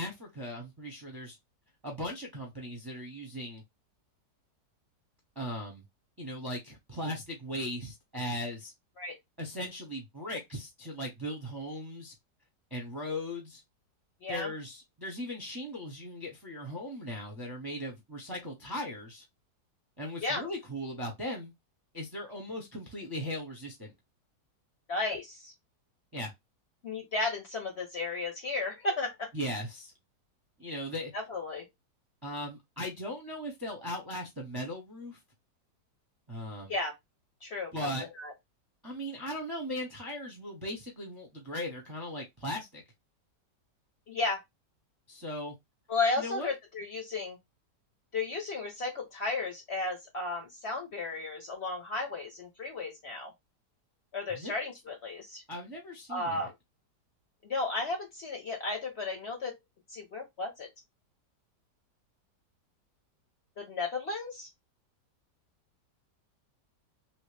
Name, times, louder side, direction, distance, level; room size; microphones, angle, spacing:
voice 1, 0.0-1.4 1.8-3.6 5.4-5.8 6.2-8.7 9.4-12.1 12.7-13.6 14.3-19.2 20.0-21.5 21.9-23.9 26.1-26.3 29.3-29.9 30.6-31.1 32.2-35.2 36.3-36.7 37.7-38.1 38.8-42.8 45.1-45.5 46.2-46.5 54.3-54.5 55.5-56.5, equal, 20° right, 0.6 m, -38 dB
voice 2, 24.9-25.5 26.8-29.3 31.1-31.6 36.7-36.9 37.4-38.3 44.1-44.4 45.9-47.4 48.1-53.3 54.1-55.4 56.1-56.5 57.4-59.5 59.9-60.7 63.6-64.5, left 3 dB, 50° left, 0.9 m, -34 dB
3.0 x 2.8 x 3.2 m
omnidirectional pair, 1.8 m